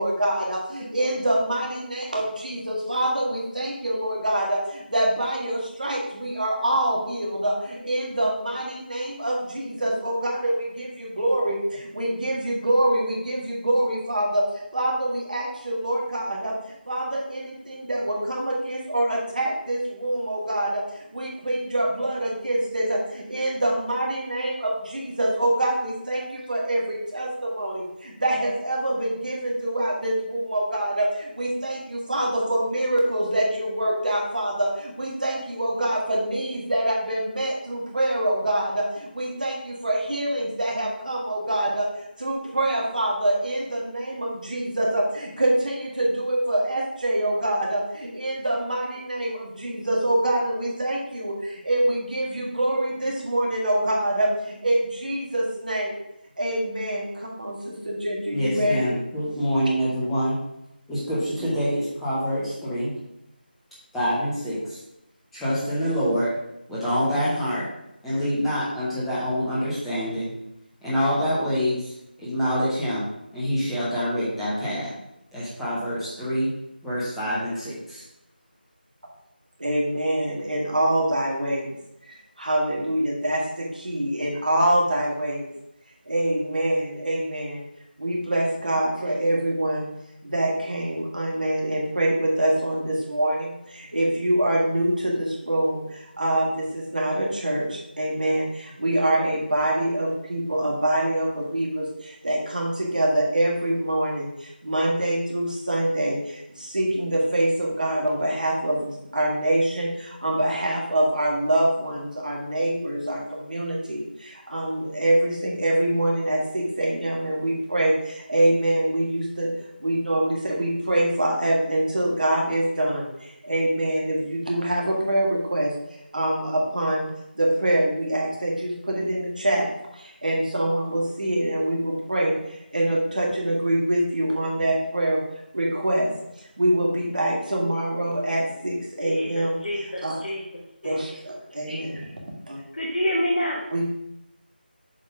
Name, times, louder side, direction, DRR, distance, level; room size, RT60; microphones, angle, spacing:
voice 1, 0.0-14.4 14.7-41.9 42.2-56.0 56.4-59.0 79.6-81.7 82.1-85.5 86.1-87.6 88.0-89.8 90.2-119.5 119.8-125.8 126.1-127.1 127.3-135.2 135.5-136.1 136.4-139.6 140.0-140.2 140.8-142.0 142.5-142.6 143.7-143.8, right 1 dB, 55° right, -2 dB, 2.0 m, -25 dB
voice 2, 58.3-60.4 60.9-62.9 63.9-64.8 65.3-66.3 66.7-67.6 68.0-70.3 70.8-71.9 72.2-73.0 73.3-74.9 75.3-76.5 76.8-78.0, equal, ahead, -11 dB, 0.9 m, -26 dB
voice 3, 139.0-141.0 142.7-143.6, equal, 50° left, -1 dB, 1.0 m, -28 dB
7.5 x 3.6 x 4.9 m, 0.83 s
figure-of-eight pair, 165°, 6 cm